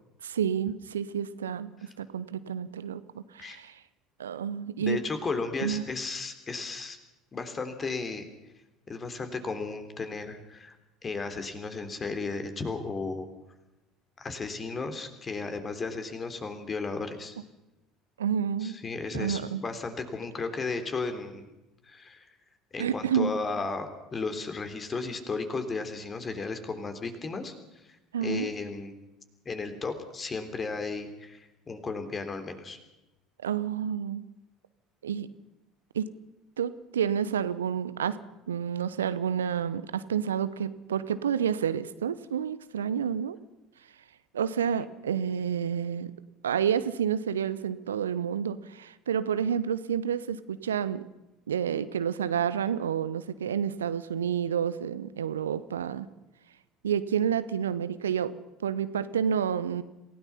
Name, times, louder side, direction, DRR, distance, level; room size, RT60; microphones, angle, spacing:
voice 1, 0.2-1.7 2.0-3.8 4.2-5.0 5.6-5.8 18.2-18.8 19.1-19.6 22.8-23.3 28.1-28.5 33.4-34.3 35.0-35.3 35.9-36.1 36.6-38.2 38.5-43.4 44.3-46.1 46.4-51.0 51.5-56.1 56.8-58.3 58.6-59.8, right 8 dB, 75° right, 15 dB, 0.8 m, -29 dB
voice 2, 4.8-7.0 7.3-8.3 8.9-10.8 11.0-13.3 14.2-17.4 18.6-21.5 21.8-22.3 22.7-27.5 27.9-29.0 29.4-32.8, left 4 dB, 30° left, 8 dB, 3.4 m, -34 dB
27.0 x 17.0 x 5.8 m, 0.98 s
figure-of-eight pair, 60°, 0 cm